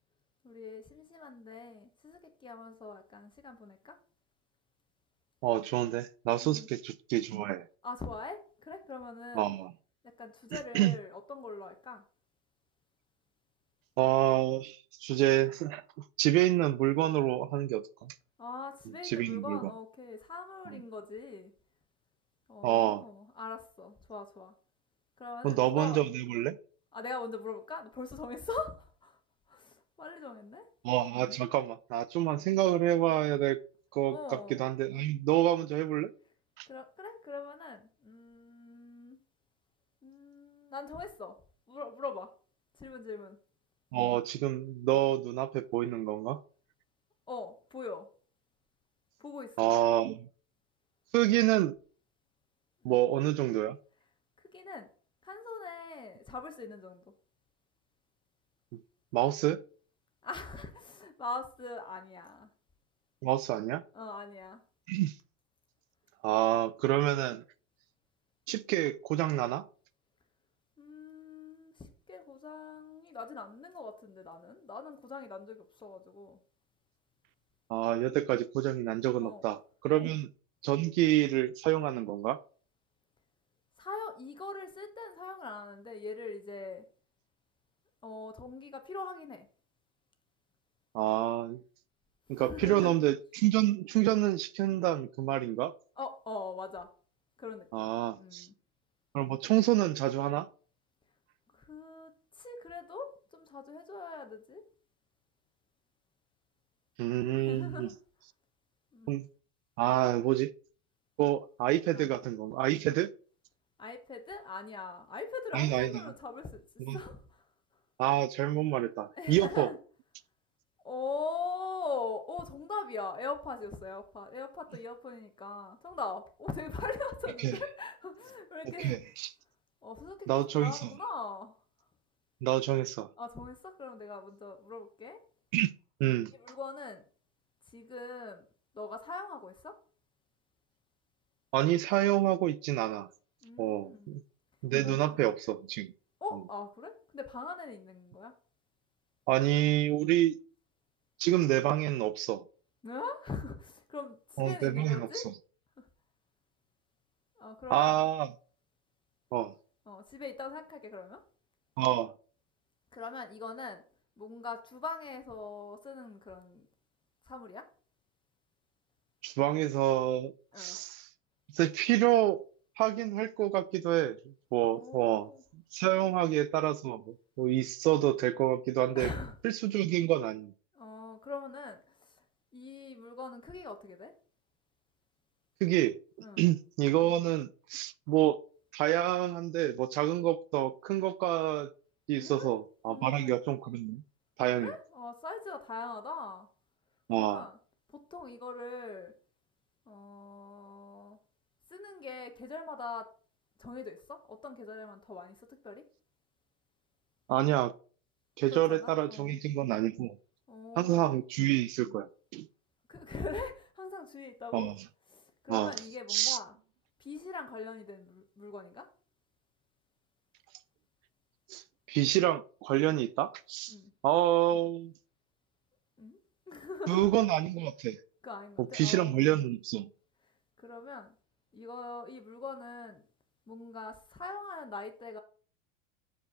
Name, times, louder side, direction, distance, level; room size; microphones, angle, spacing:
voice 1, 0.4-4.0 6.4-6.7 7.8-9.5 10.2-12.0 18.4-21.5 22.5-24.5 25.2-26.0 26.9-29.2 29.5-30.7 34.1-34.6 36.7-39.2 40.0-41.3 41.7-42.3 42.8-43.4 47.3-48.1 49.2-49.7 52.9-53.0 54.5-54.9 55.2-57.0 60.2-62.5 63.9-64.6 70.8-76.4 79.2-79.4 79.9-80.1 83.8-86.9 88.0-89.5 92.4-93.0 96.0-96.9 97.4-97.9 98.2-98.5 101.5-104.6 107.4-108.0 108.9-109.1 111.9-112.1 113.8-116.6 116.9-117.4 119.1-119.8 120.8-129.0 129.8-131.5 133.2-135.2 136.3-137.0 137.7-138.4 138.7-139.7 143.4-144.2 144.8-145.2 146.2-148.3 152.8-155.3 155.8-155.9 157.4-158.0 159.9-161.2 162.9-163.8 164.2-166.7 167.3-167.7 170.5-170.8 174.6-175.4 176.0-176.2 178.9-179.3 180.7-182.1 182.5-184.1 186.2-186.4 192.2-192.5 192.9-193.4 194.5-196.5 197.2-197.6 198.1-199.1 199.9-201.2 201.7-203.1 203.6-205.8 208.5-209.3 210.5-211.2 212.9-214.7 215.1-216.5 217.0-218.9 223.7-223.9 226.0-226.2 226.5-227.1 228.2-229.3 230.6-231.2 231.5-233.0 233.5-235.2, left 4 dB, 10° left, 1.0 m, -42 dB
voice 2, 5.4-7.7 9.3-9.7 10.5-10.9 14.0-15.8 16.2-18.1 19.0-19.7 20.7-20.8 22.6-23.0 25.4-26.6 30.8-33.6 33.9-36.1 36.6-36.7 43.9-46.4 49.6-50.3 51.1-51.7 52.8-53.8 59.1-59.6 63.2-63.8 64.9-65.2 66.2-67.4 68.5-69.6 77.7-80.3 80.6-82.4 90.9-91.6 92.3-95.7 97.7-98.5 99.1-100.5 107.0-107.9 109.1-109.3 109.8-110.5 111.2-113.1 115.5-115.9 116.8-117.0 118.0-119.7 127.4-127.5 128.8-129.3 130.3-130.9 132.4-133.1 135.5-135.7 136.0-136.3 141.5-143.1 143.6-144.2 144.6-145.9 149.3-150.4 151.2-152.4 154.4-155.2 157.7-158.3 159.3-159.5 161.8-162.1 169.2-170.3 170.6-171.1 171.5-172.4 172.8-174.2 174.5-175.3 175.7-179.1 179.4-180.5 185.6-186.0 186.4-188.4 188.7-191.7 192.1-194.0 194.4-194.7 197.1-197.4 207.3-207.7 208.4-210.2 210.8-212.5 214.5-214.7 215.5-215.7 216.1-216.4 221.5-221.6 221.9-223.7 224.0-224.9 226.9-228.0 228.6-229.9, right 15 dB, 70° right, 0.6 m, -28 dB
6.9 x 5.1 x 4.6 m
supercardioid pair, 130°, 40 cm